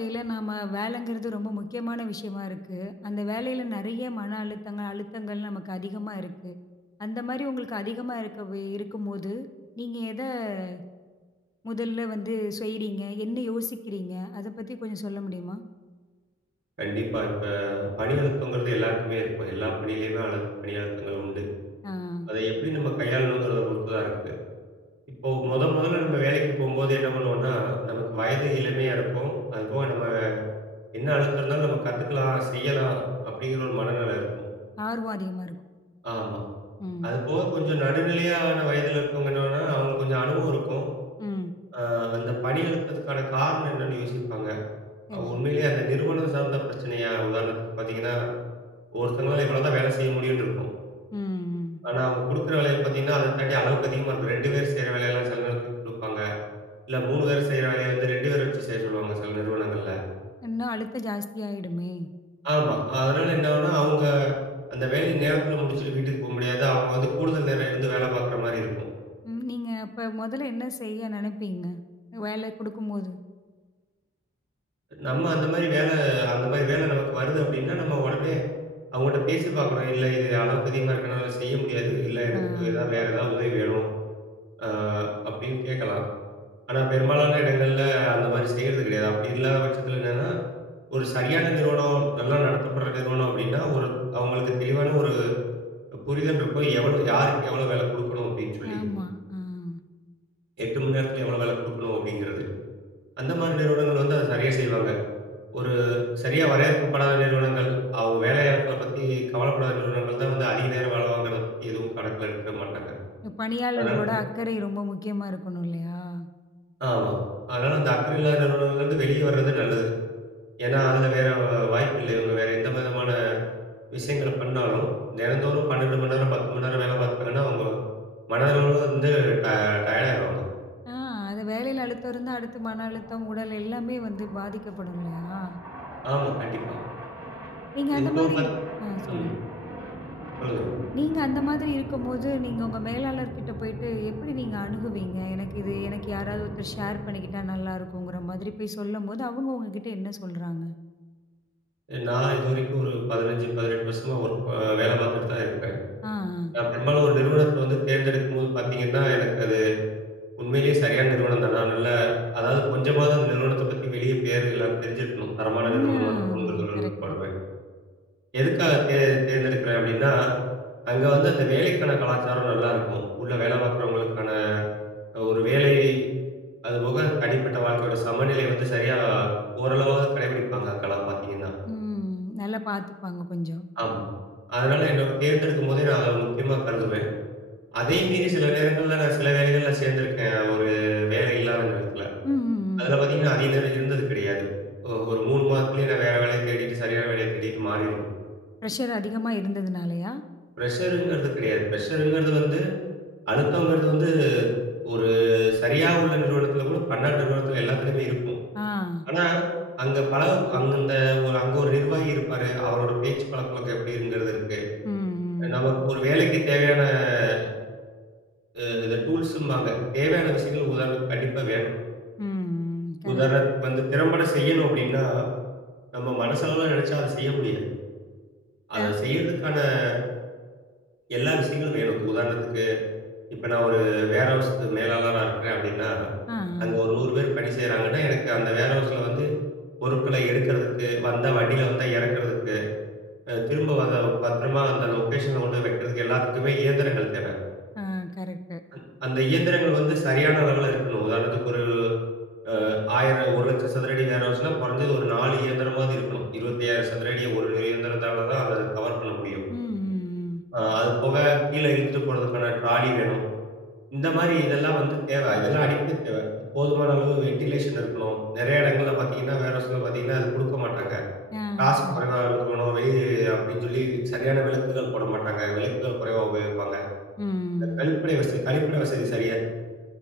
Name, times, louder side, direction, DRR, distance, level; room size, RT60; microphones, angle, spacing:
voice 1, 0.0-6.6 7.0-9.5 9.8-10.8 11.6-15.6 21.8-22.3 34.8-35.6 36.8-37.1 41.2-41.5 45.1-45.4 51.1-51.8 60.4-62.1 69.2-71.8 72.1-73.2 82.3-83.0 98.6-99.8 113.2-116.3 130.9-135.6 137.7-138.5 138.8-139.4 140.9-150.7 156.0-156.5 165.6-167.2 181.7-183.6 192.2-192.9 198.6-200.2 208.5-209.1 214.8-215.6 222.2-223.2 228.7-228.9 236.3-236.8 247.8-248.6 259.5-260.4 271.3-272.0 277.2-277.9, left 2 dB, 20° left, 11 dB, 0.3 m, -31 dB
voice 2, 16.8-21.4 22.3-24.3 25.2-30.4 30.9-34.3 36.0-36.4 37.0-40.8 41.7-44.6 45.1-48.3 48.9-50.7 51.8-55.6 55.8-56.3 56.9-60.0 62.4-64.3 64.7-68.7 75.0-78.4 78.9-83.9 84.6-86.0 86.7-90.4 90.9-95.3 95.9-98.8 100.6-102.4 103.2-105.0 105.5-112.9 113.8-114.0 116.8-117.1 117.5-119.9 120.6-123.4 123.9-127.8 128.3-130.4 136.0-136.8 137.9-138.4 139.1-139.3 140.4-140.6 151.9-155.8 156.5-159.8 160.4-167.3 168.3-170.3 170.8-174.6 175.1-176.1 176.6-179.3 179.5-181.5 183.8-184.0 184.5-187.0 187.7-192.1 192.8-194.4 194.8-198.0 200.6-202.7 203.3-204.5 204.8-208.3 209.1-209.4 209.8-214.6 215.4-217.5 218.5-221.7 223.0-225.3 225.9-227.6 228.7-230.0 231.1-232.8 233.3-236.1 236.6-239.3 239.8-242.7 243.3-247.3 248.7-251.9 252.4-259.4 260.5-263.2 263.9-266.2 266.5-271.0 271.6-276.8 277.8-279.4, equal, 60° right, -4 dB, 1.5 m, -24 dB
Slow-Jet-Flover, 130.9-148.5, equal, 15° right, 1.7 m, -39 dB
11.5 x 6.4 x 2.7 m, 1.5 s
head